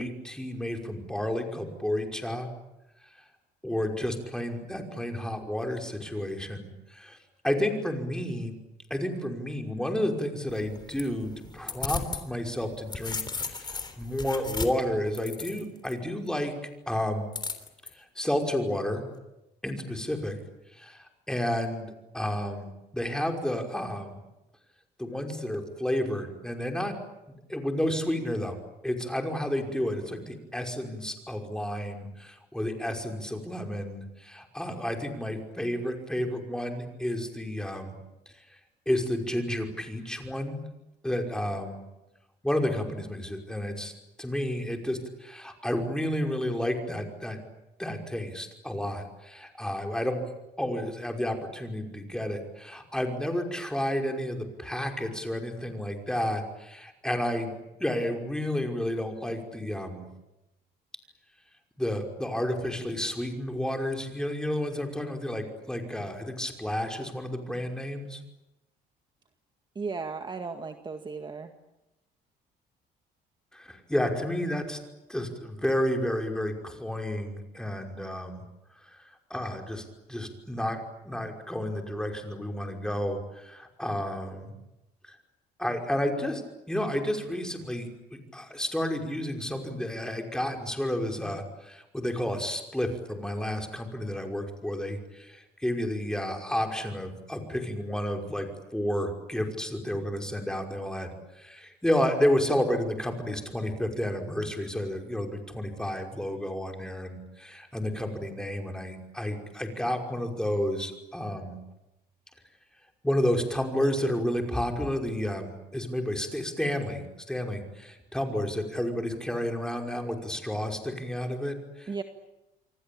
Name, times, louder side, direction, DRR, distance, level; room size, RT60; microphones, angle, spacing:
voice 1, 0.0-2.5 3.6-7.2 7.4-8.6 8.9-17.3 17.9-19.1 19.6-20.4 20.7-24.2 25.0-27.0 27.5-28.6 28.8-38.0 38.5-38.6 38.9-40.6 41.0-41.9 42.4-43.9 44.2-47.4 47.8-50.2 50.6-57.5 57.8-60.1 61.8-68.2 73.5-74.8 75.1-78.4 78.8-84.5 85.0-85.1 85.6-86.4 86.7-87.9 88.3-111.6 113.0-122.0, left 1 dB, 5° left, 3 dB, 5.5 m, -31 dB
sound 1, 10.5-12.2 12.6-15.9 17.3-17.9, left 4 dB, 25° left, 3.5 m, -35 dB
voice 2, 69.8-71.5 121.9-122.0, right 4 dB, 25° right, 6 dB, 1.9 m, -35 dB
28.0 x 24.0 x 8.8 m, 0.94 s
cardioid pair, 110°, 17 cm